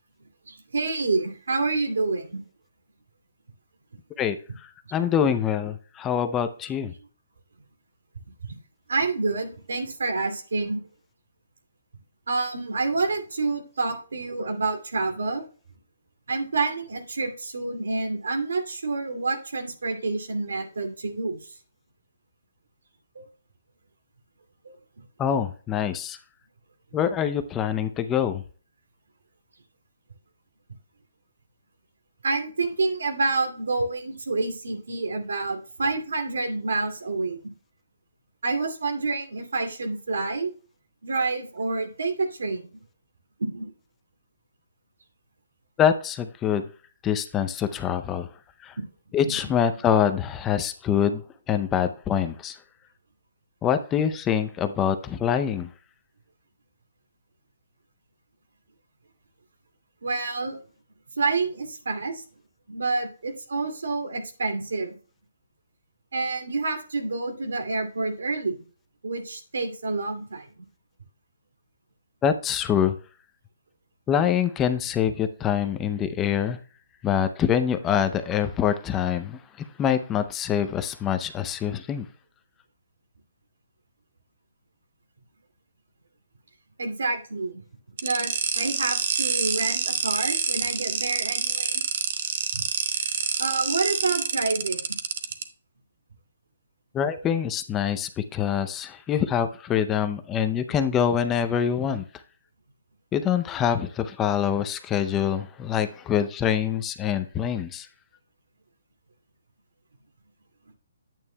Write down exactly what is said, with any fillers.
Hey, how are you doing? Great. I'm doing well. How about you? I'm good. Thanks for asking. Um, I wanted to talk to you about travel. I'm planning a trip soon and I'm not sure what transportation method to use. Oh, nice. Where are you planning to go? I'm thinking about going to a city about five hundred miles away. I was wondering if I should fly, drive, or take a train. That's a good distance to travel. Each method has good and bad points. What do you think about flying? Well, flying is fast, but it's also expensive. And you have to go to the airport early, which takes a long time. That's true. Flying can save you time in the air, but when you add the airport time, it might not save as much as you think. Exactly. Plus, I have to rent a car when I get there anyway. Uh, what about driving? Driving is nice because you have freedom and you can go whenever you want. You don't have to follow a schedule like with trains and planes.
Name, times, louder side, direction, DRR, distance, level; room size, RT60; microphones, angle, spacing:
voice 1, 0.5-2.4 8.5-8.6 8.9-10.8 12.3-15.4 16.3-21.6 23.1-23.3 24.6-24.8 32.2-37.4 38.4-40.5 41.0-42.7 43.4-43.7 60.0-60.6 61.2-62.2 62.7-64.9 66.1-68.6 69.0-70.7 86.8-87.6 88.0-91.8 92.5-92.6 93.4-94.9, right 3 dB, 85° right, 5 dB, 2.3 m, -28 dB
voice 2, 4.2-6.9 25.2-26.2 26.9-28.4 45.8-46.6 47.0-48.3 48.6-48.7 49.1-51.2 51.5-52.6 53.6-55.7 72.2-72.9 74.1-76.6 77.0-79.4 79.8-82.1 96.9-102.0 103.1-107.9, left 8 dB, 15° left, 10 dB, 0.5 m, -25 dB
sound 1, 88.0-95.4, right 6 dB, 45° right, 1.1 m, -27 dB
9.6 x 8.8 x 2.2 m, 0.38 s
hypercardioid pair, 165°, 0 cm